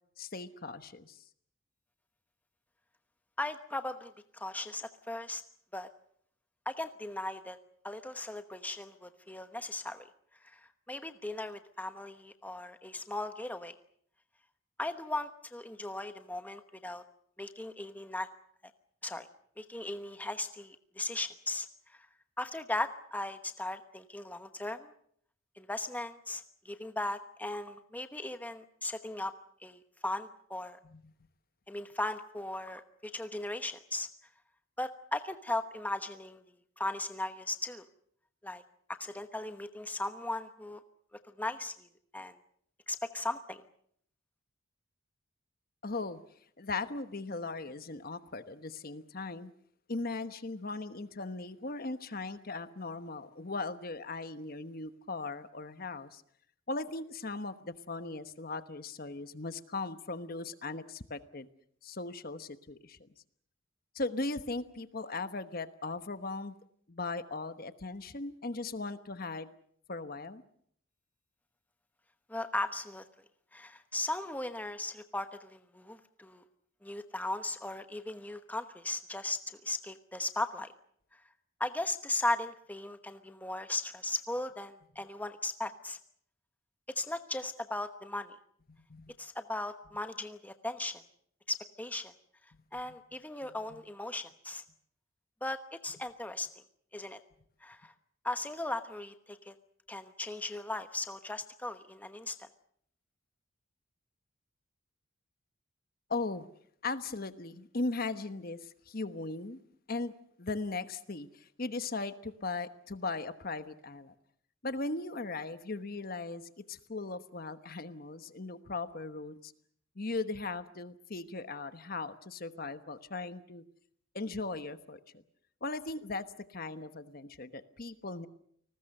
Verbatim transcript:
stay cautious? I'd probably be cautious at first, but I can't deny that a little celebration would feel necessary. Maybe dinner with family or a small getaway. I'd want to enjoy the moment without making any not uh, sorry, making any hasty decisions. After that, I'd start thinking long term, investments, giving back, and maybe even setting up a fund or I mean fund for future generations. But I can't help imagining the funny scenarios too, like accidentally meeting someone who recognizes you and expects something. Oh, that would be hilarious and awkward at the same time. Imagine running into a neighbor and trying to act normal while they're eyeing your new car or house. Well, I think some of the funniest lottery stories must come from those unexpected social situations. So, do you think people ever get overwhelmed by all the attention and just want to hide for a while? Well, absolutely. Some winners reportedly moved to new towns or even new countries just to escape the spotlight. I guess the sudden fame can be more stressful than anyone expects. It's not just about the money, it's about managing the attention, expectation, and even your own emotions. But it's interesting, isn't it? A single lottery ticket can change your life so drastically in an instant. Oh, absolutely. Imagine this. You win, and the next day you decide to buy to buy a private island. But when you arrive, you realize it's full of wild animals and no proper roads. You'd have to figure out how to survive while trying to enjoy your fortune. Well, I think that's the kind of adventure that people need.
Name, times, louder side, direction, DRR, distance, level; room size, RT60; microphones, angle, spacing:
voice 1, 0.2-1.2 30.9-31.1 45.8-46.2 46.6-49.5 49.9-56.2 56.7-61.5 61.8-63.1 63.9-66.6 66.9-69.5 69.9-70.4 88.7-89.1 106.1-106.5 106.8-109.6 109.9-110.1 110.4-114.1 114.6-119.5 120.0-123.6 124.1-125.2 125.6-128.3, left 3 dB, 45° left, 11 dB, 1.2 m, -38 dB
voice 2, 3.4-5.4 5.7-5.9 6.6-7.6 7.8-10.1 10.4-13.7 14.8-17.0 17.4-18.3 19.0-19.3 19.6-22.1 22.4-24.9 25.6-29.3 29.6-30.8 31.7-34.1 34.8-36.4 36.8-37.9 38.4-38.6 38.9-40.8 41.1-42.4 42.9-43.6 72.3-73.1 73.5-76.4 76.8-80.7 81.6-86.0 86.9-88.4 89.2-91.0 91.5-92.1 92.7-94.6 95.4-96.6 96.9-97.2 97.6-97.9 98.2-99.5 99.9-102.5, left 2 dB, 10° left, 8 dB, 1.1 m, -37 dB
30.0 x 20.0 x 6.6 m, 0.66 s
head